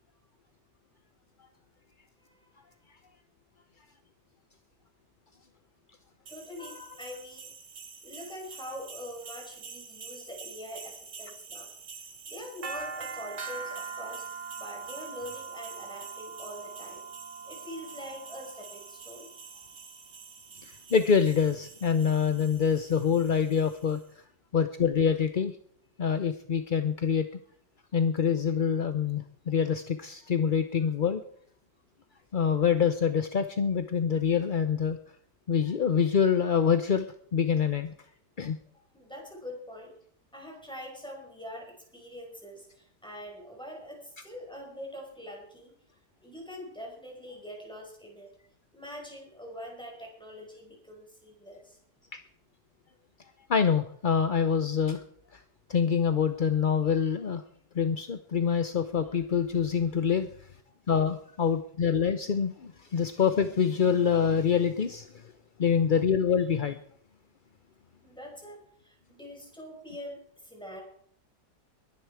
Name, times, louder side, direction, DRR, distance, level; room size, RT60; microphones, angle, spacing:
voice 1, 6.3-7.5 8.0-12.0 12.3-14.3 14.6-17.1 17.4-19.3 38.7-39.9 40.3-45.7 46.2-48.3 48.7-51.8 60.7-60.8 68.0-70.8, equal, 5° left, 0 dB, 5.4 m, -44 dB
sound 1, 6.3-24.0, right 5 dB, 50° right, 1.8 m, -44 dB
voice 2, 20.6-24.0 24.5-25.6 26.0-27.3 27.9-31.2 32.3-35.0 35.5-37.1 37.3-37.9 38.4-38.6 52.1-52.2 53.5-55.0 55.3-55.4 55.7-57.4 57.7-60.3 60.9-65.2 65.6-66.8, left 7 dB, 45° left, 9 dB, 0.6 m, -26 dB
22.0 x 10.0 x 4.8 m, 0.62 s
omnidirectional pair, 1.8 m